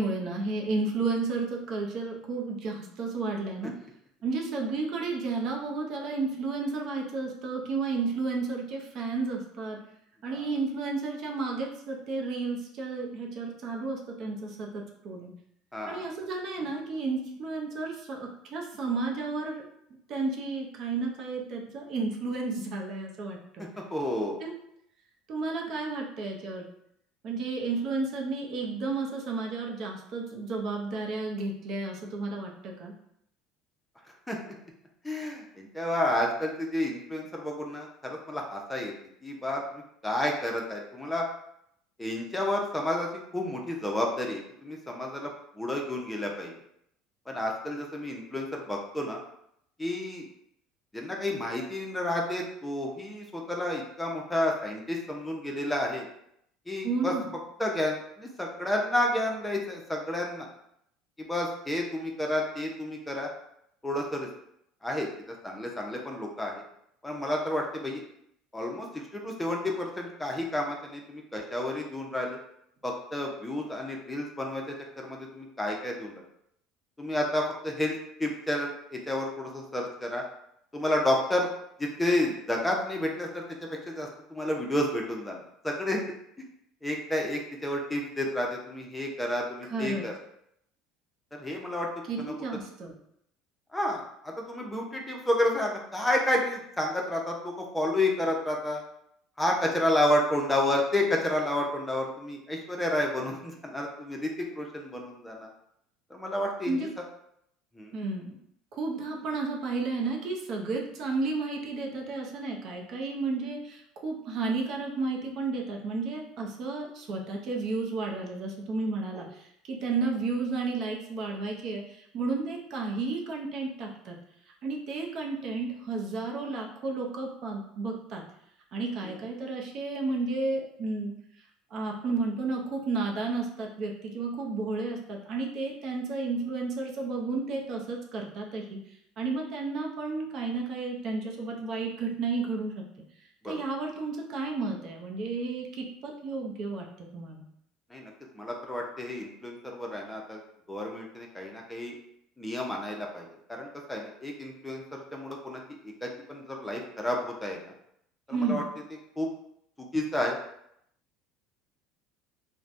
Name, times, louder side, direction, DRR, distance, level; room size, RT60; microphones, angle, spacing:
voice 1, 0.0-3.7 4.2-9.8 10.2-15.3 15.9-19.6 20.1-23.6 24.4-24.5 25.3-26.7 27.2-32.9 56.8-57.3 89.7-90.0 92.1-92.9 106.7-106.9 107.9-108.3 108.7-124.2 124.6-128.2 128.7-131.1 131.7-138.8 139.2-142.8 143.5-146.9 147.1-147.4 158.3-158.6, right 3 dB, 55° right, 0 dB, 0.6 m, -32 dB
voice 2, 15.7-16.0 23.6-24.4 34.0-34.5 35.0-38.9 39.2-41.3 42.0-46.5 47.3-49.2 49.8-50.2 50.9-56.1 56.7-57.1 57.6-60.5 61.2-63.3 63.8-64.3 64.8-66.6 67.0-68.0 68.5-72.4 72.8-76.2 77.0-80.2 80.7-81.5 81.8-86.0 86.4-86.5 86.8-90.1 91.3-91.9 92.2-92.3 93.7-98.8 99.4-105.5 106.1-106.8 107.7-107.9 119.2-119.3 129.0-129.2 143.4-143.6 147.9-150.4 150.7-152.0 152.4-157.7 158.3-158.6 159.2-159.3 159.9-160.4, left 1 dB, 10° left, 0 dB, 0.6 m, -31 dB
3.2 x 2.1 x 2.5 m, 0.73 s
supercardioid pair, 90°, 0 cm